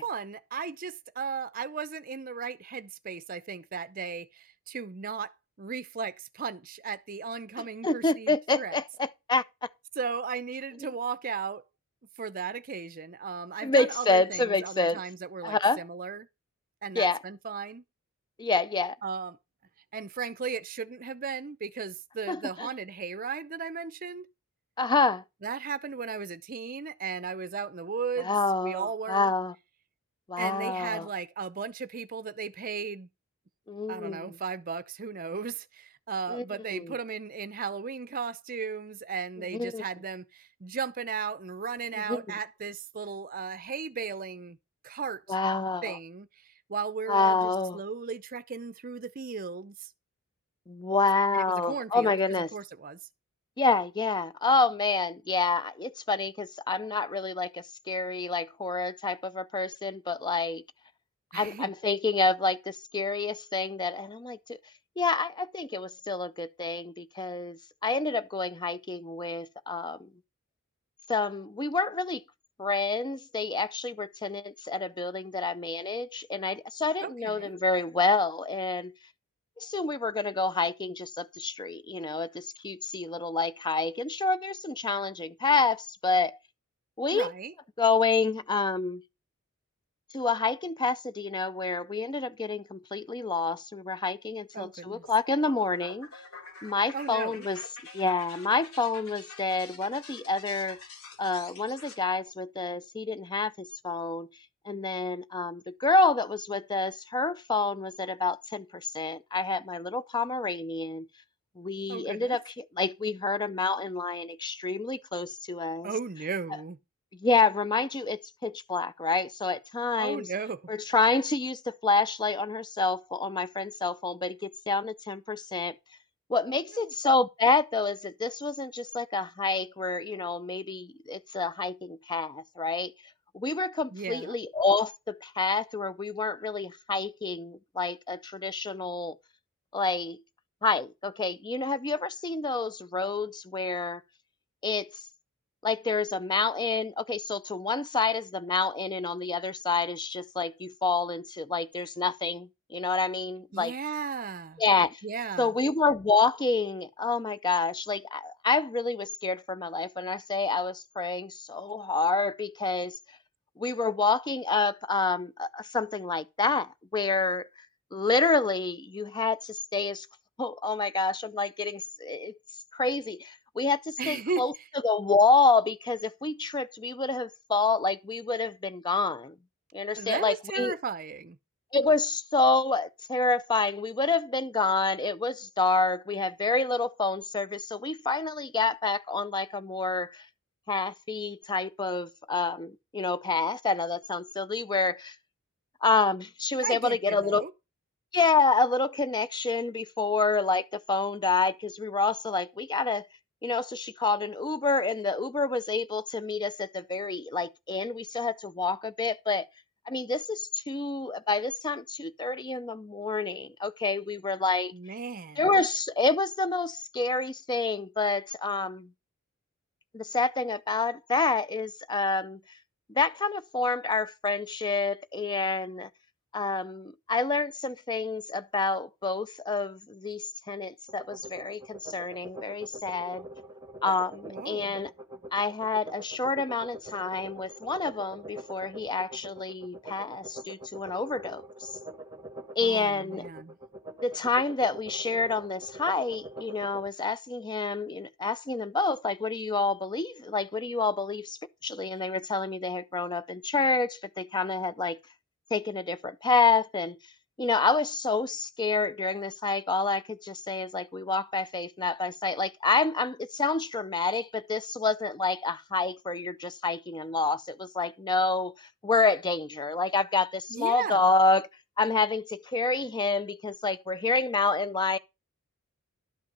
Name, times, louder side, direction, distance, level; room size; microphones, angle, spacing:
voice 1, 0.0-5.3 5.6-8.8 10.0-11.6 12.2-16.3 16.8-17.8 19.0-19.4 19.9-24.3 25.4-28.4 28.6-29.3 30.4-33.1 33.9-44.6 44.8-45.4 45.8-46.3 46.7-49.9 51.3-53.0 61.3-61.7 77.0-77.5 87.1-87.5 94.5-95.0 96.9-97.5 111.9-112.4 115.8-116.8 120.0-120.7 126.5-126.9 133.9-134.4 153.5-154.6 155.0-155.6 174.0-174.7 180.0-181.4 196.6-197.5 214.7-215.5 234.3-234.7 242.6-243.6 270.5-271.0, right 5 dB, 40° right, 0.6 m, -35 dB
voice 2, 7.8-9.4 13.6-15.0 15.4-15.8 17.0-17.2 18.4-18.9 22.3-22.7 24.8-25.2 28.2-29.5 30.3-31.1 33.7-34.3 36.3-36.4 36.7-36.9 39.5-39.8 42.1-42.2 45.3-46.0 47.1-47.8 50.7-52.5 53.6-60.6 61.3-64.6 65.0-70.1 71.1-72.2 72.6-78.9 79.6-86.4 87.0-87.3 87.8-89.0 90.1-96.1 96.6-97.6 97.9-100.8 101.2-104.3 104.7-111.1 111.6-115.9 117.2-120.2 120.7-125.7 126.3-132.9 133.3-139.2 139.7-140.2 140.6-144.0 144.6-144.9 145.6-153.7 154.6-155.0 155.4-163.0 163.6-167.5 167.9-170.1 170.4-172.4 172.7-174.5 174.8-179.3 179.7-180.8 181.7-190.2 190.7-195.1 195.8-197.4 198.1-203.1 203.4-209.5 209.9-214.7 215.4-218.9 219.9-222.4 223.0-225.9 226.3-233.2 233.8-234.9 235.3-241.7 242.6-243.3 244.0-251.4 251.6-255.0 255.5-257.0 257.4-268.5 268.8-271.5 271.8-275.0, left 4 dB, 20° left, 0.5 m, -28 dB
sound 1, 95.0-102.0, left 4 dB, 80° left, 2.6 m, -47 dB
sound 2, 230.9-246.9, right 1 dB, 20° right, 1.1 m, -44 dB
12.0 x 5.6 x 5.4 m
head